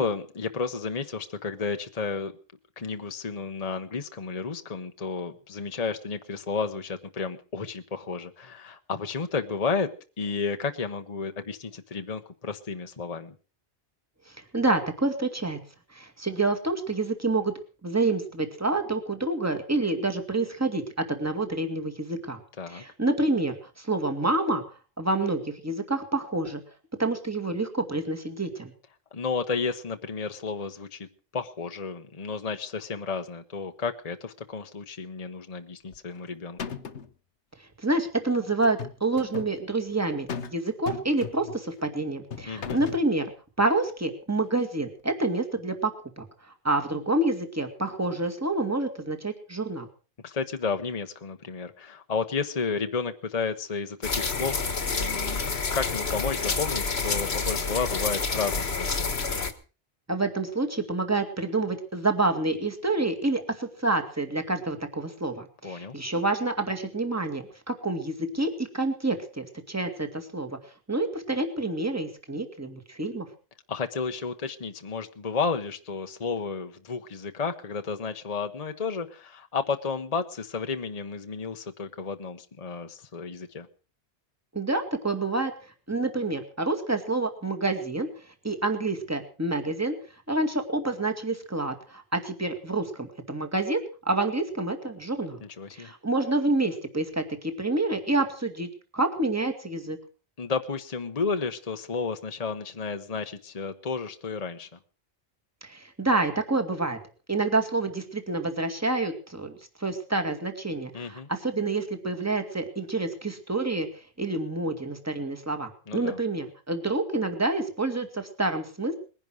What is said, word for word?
Э, я просто заметил, что когда я читаю книгу сыну на английском или русском, то замечаю, что некоторые слова звучат, ну, прям очень похоже. А почему так бывает и как я могу, э, объяснить это ребенку простыми словами? Да, такое встречается. Все дело в том, что языки могут заимствовать слова друг у друга или даже происходить от одного древнего языка. Так. Например, слово «мама» во многих языках похоже, потому что его легко произносить детям. Ну вот, а если, например, слово звучит похоже, но значит совсем разное, то как это в таком случае мне нужно объяснить своему ребенку? Ты знаешь, это называют ложными друзьями языков или просто совпадением. Мгм. Например, по-русски «магазин» — это место для покупок, а в другом языке похожее слово может означать «журнал». Ну, кстати, да, в немецком, например. А вот если ребенок пытается из-за таких слов, м, как ему помочь запомнить, что похожие слова бывают в разных смыслах? В этом случае помогает придумывать забавные истории или ассоциации для каждого такого слова. Понял. Еще важно обращать внимание, в каком языке и контексте встречается это слово, ну и повторять примеры из книг или мультфильмов. А хотел еще уточнить, может, бывало ли, что слово в двух языках когда-то значило одно и то же, а потом бац, и со временем изменился только в одном см- э, с языке? Да, такое бывает. Например, русское слово «магазин» и английское «magazine» раньше оба значили «склад», а теперь в русском это «магазин», а в английском это «журнал». Ничего себе. Можно вместе поискать такие примеры и обсудить, как меняется язык. Ну, допустим, было ли, что слово сначала начинает значить э, то же, что и раньше? Да, и такое бывает. Иногда слово действительно возвращают э, в свое старое значение, Мгм. особенно если появляется интерес к истории или моде на старинные слова. Ну Ну, да. например, друг иногда используется в старом смысле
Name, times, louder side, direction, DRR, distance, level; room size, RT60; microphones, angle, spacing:
voice 1, 0.0-2.3 2.8-9.9 10.2-13.4 22.6-22.8 29.1-31.1 31.3-36.8 42.4-42.8 50.2-54.6 54.9-55.4 55.7-59.1 65.6-66.0 73.7-83.7 95.6-95.9 100.4-104.8 110.9-111.3 115.9-116.2, left 5 dB, 35° left, 7 dB, 1.1 m, -32 dB
voice 2, 14.5-15.6 15.9-17.5 17.8-22.4 22.7-24.6 25.0-26.6 27.0-28.7 37.8-43.3 43.6-45.9 46.2-46.3 46.6-49.9 60.1-70.6 70.9-73.3 84.5-85.5 85.9-88.1 88.4-90.0 90.3-95.4 95.7-100.0 105.6-107.0 107.3-113.9 114.2-119.0, right 2 dB, 15° right, 5 dB, 2.2 m, -28 dB
sound 1, 35.9-36.3 36.6-37.1 38.6-39.5 40.3-40.6 40.9-41.6 42.3-43.1, left 6 dB, 85° left, 1.4 m, -36 dB
sound 2, 54.0-59.5, left 4 dB, 70° left, 1.8 m, -28 dB
20.5 x 10.5 x 6.2 m, 0.38 s
omnidirectional pair, 1.1 m